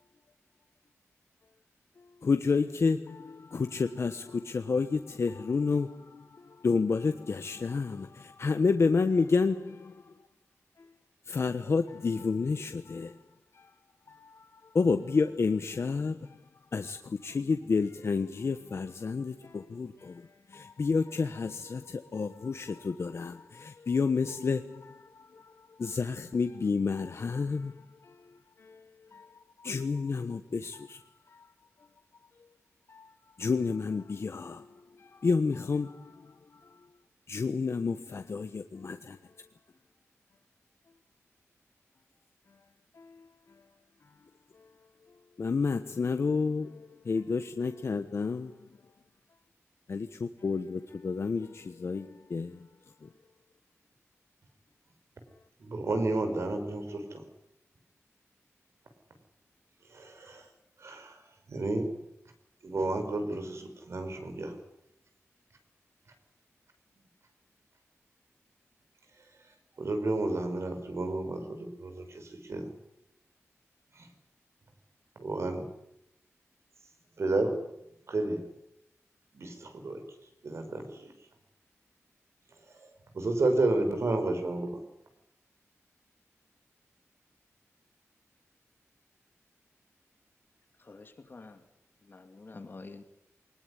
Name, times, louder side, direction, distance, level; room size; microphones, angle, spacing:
voice 1, 2.0-10.1 10.8-10.9 11.3-13.2 13.5-13.7 14.1-16.4 16.7-31.5 32.9-33.1 33.4-36.9 37.3-39.2 42.9-43.6 44.6-44.7 45.4-48.7 49.9-52.7 53.0-53.1, left 4 dB, 60° left, 1.2 m, -31 dB
voice 2, 55.6-57.2 59.9-60.5 60.8-61.2 61.5-61.9 62.6-64.6 69.8-72.7 74.0-74.1 75.2-75.7 77.2-77.6 78.1-78.4 79.3-80.0 80.4-81.1 82.8-82.9 83.1-84.8, right 2 dB, 60° right, 5.4 m, -31 dB
voice 3, 90.8-91.6 92.0-93.0, left 3 dB, 45° left, 2.4 m, -48 dB
23.0 x 20.0 x 9.9 m
wide cardioid pair, 130°, 5 cm